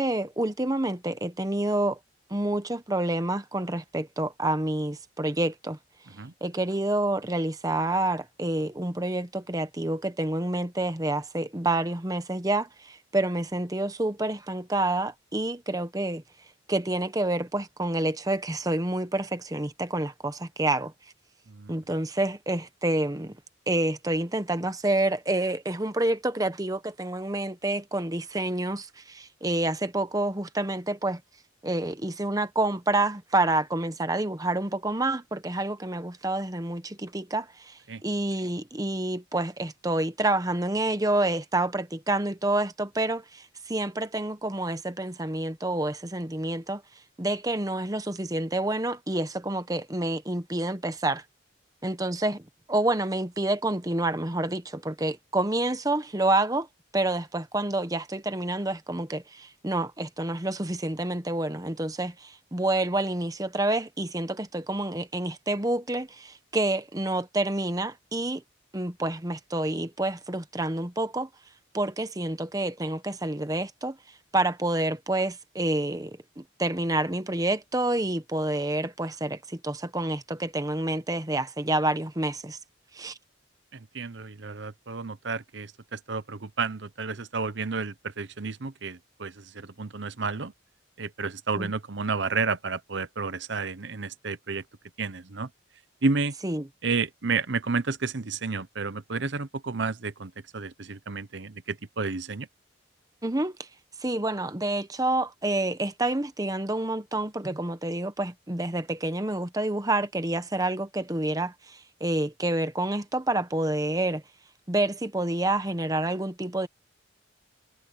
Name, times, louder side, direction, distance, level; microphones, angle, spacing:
voice 1, 0.0-2.0 2.3-5.8 6.4-16.2 16.7-20.9 21.7-23.4 23.7-31.2 31.6-46.8 47.2-51.2 51.8-52.4 52.7-56.7 56.9-68.4 68.7-71.3 71.7-74.0 74.3-82.6 82.9-83.2 91.6-91.7 96.4-96.7 103.2-103.7 104.0-114.2 114.7-116.7, right 2 dB, 20° right, 1.0 m, -28 dB
voice 2, 83.7-90.5 91.0-94.6 95.0-95.5 96.0-96.3 96.8-102.5, right 4 dB, 65° right, 0.9 m, -31 dB
head